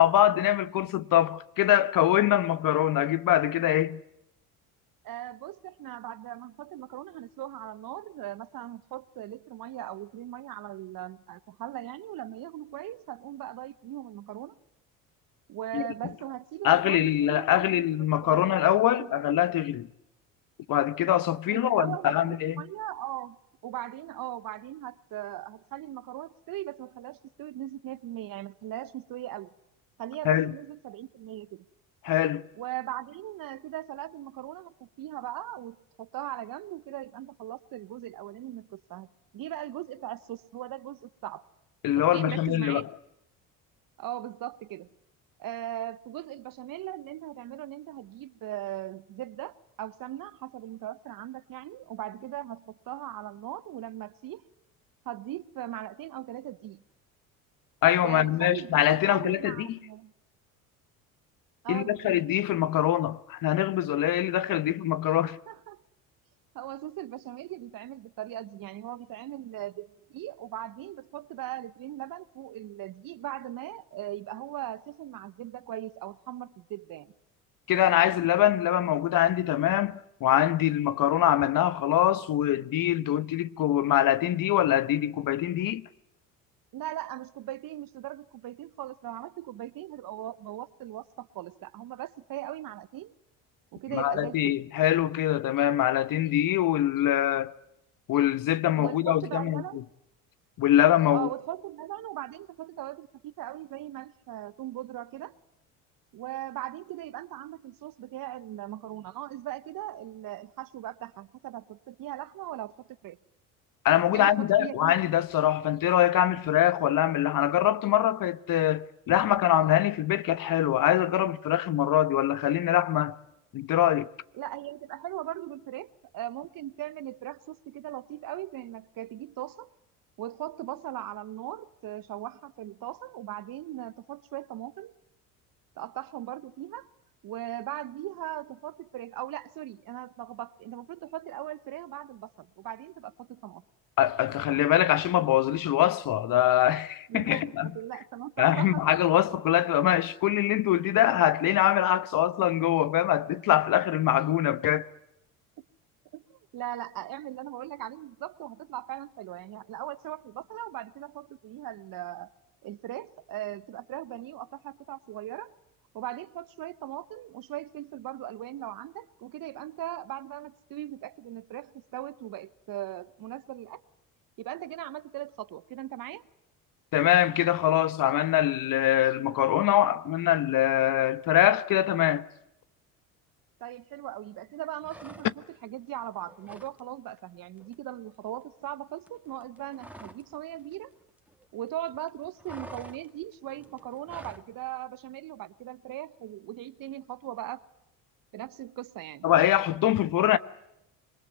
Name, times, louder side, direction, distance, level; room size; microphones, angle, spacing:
voice 1, 0.0-4.0 15.7-15.8 16.6-19.9 20.7-22.6 30.2-30.5 32.0-32.4 41.8-42.8 57.8-59.8 61.7-65.4 77.7-85.9 93.9-97.5 98.1-99.6 100.6-101.3 113.8-123.2 123.5-124.1 144.0-147.7 148.4-154.8 176.9-182.2 199.2-200.4, left 12 dB, 50° left, 1.1 m, -23 dB
voice 2, 5.0-14.5 15.5-19.4 21.5-23.4 23.6-29.5 30.0-31.6 32.5-39.1 39.3-41.4 42.0-42.9 44.0-44.9 45.4-54.4 55.0-56.8 58.0-60.1 61.6-62.2 65.5-65.8 66.5-77.1 86.7-93.1 93.7-94.6 98.7-99.8 101.1-105.3 106.1-112.7 113.0-113.2 114.1-115.0 124.3-129.7 130.2-134.9 135.8-136.9 137.2-143.6 147.1-149.1 149.6-149.7 156.1-162.3 162.6-165.5 165.9-173.8 174.4-176.2 183.6-190.9 191.5-197.6 198.3-199.3, right 14 dB, 50° right, 1.2 m, -39 dB
sound 1, 184.8-185.6 186.0-186.8 187.1-187.3 187.6-190.3 190.6-191.7 191.9-194.5, right 1 dB, 5° right, 2.0 m, -48 dB
26.5 x 22.0 x 9.6 m
hypercardioid pair, 65°, 43 cm